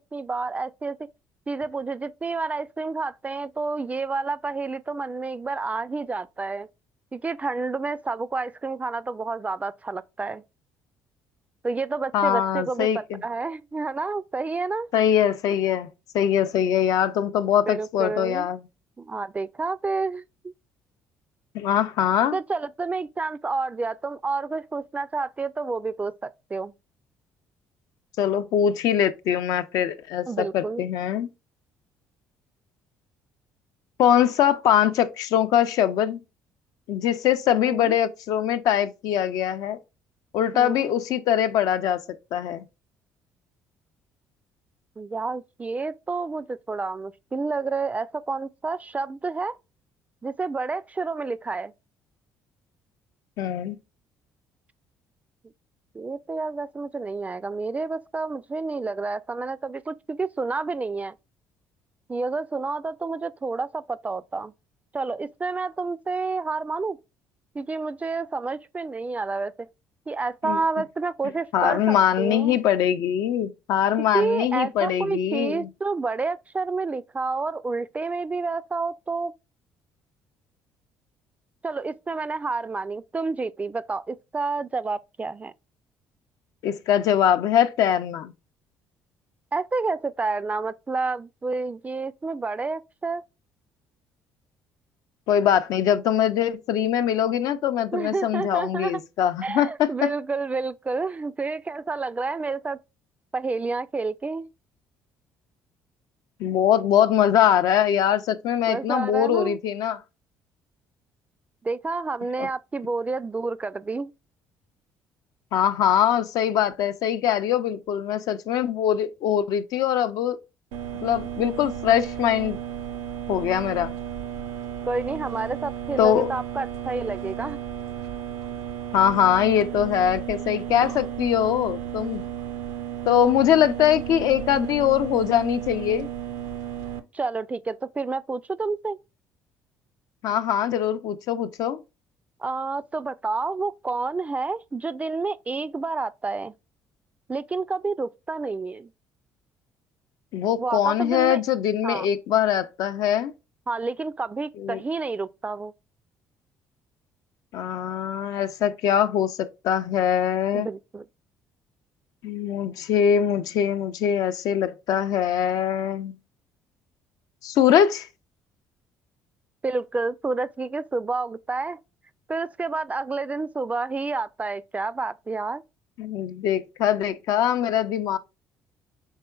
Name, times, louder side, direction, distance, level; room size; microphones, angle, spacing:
voice 1, 0.1-1.0 1.5-6.7 7.1-10.4 11.6-14.9 17.7-18.5 19.0-20.5 22.3-26.7 30.3-30.8 37.6-38.0 40.5-40.9 45.0-49.6 50.2-51.7 55.9-61.2 62.1-64.5 64.9-67.0 67.5-69.7 70.1-72.6 74.1-79.3 81.6-85.5 89.5-93.2 97.9-99.0 99.4-102.8 103.3-104.5 108.7-109.6 111.6-114.1 124.9-127.6 137.1-139.0 142.4-146.5 147.3-148.9 150.6-151.4 151.8-152.1 153.7-155.7 160.5-161.0 169.6-171.8 172.3-175.6, right 3 dB, 20° right, 0.3 m, -29 dB
voice 2, 12.1-13.2 14.9-15.9 16.1-18.6 21.5-22.4 28.2-31.3 34.0-36.2 36.9-39.8 40.3-42.0 42.3-42.6 53.4-53.8 70.4-70.6 71.5-75.7 86.6-88.3 95.3-99.9 106.4-110.0 112.4-112.5 115.5-120.4 121.0-122.6 123.3-123.9 126.0-126.3 128.9-132.2 133.1-136.1 140.2-141.8 150.3-153.3 154.6-154.8 157.5-160.7 162.2-166.1 167.4-168.1 176.0-178.2, left 10 dB, 70° left, 0.4 m, -22 dB
sound 1, 120.7-137.0, right 10 dB, 80° right, 0.5 m, -34 dB
5.5 x 3.6 x 2.3 m
supercardioid pair, 65°, 6 cm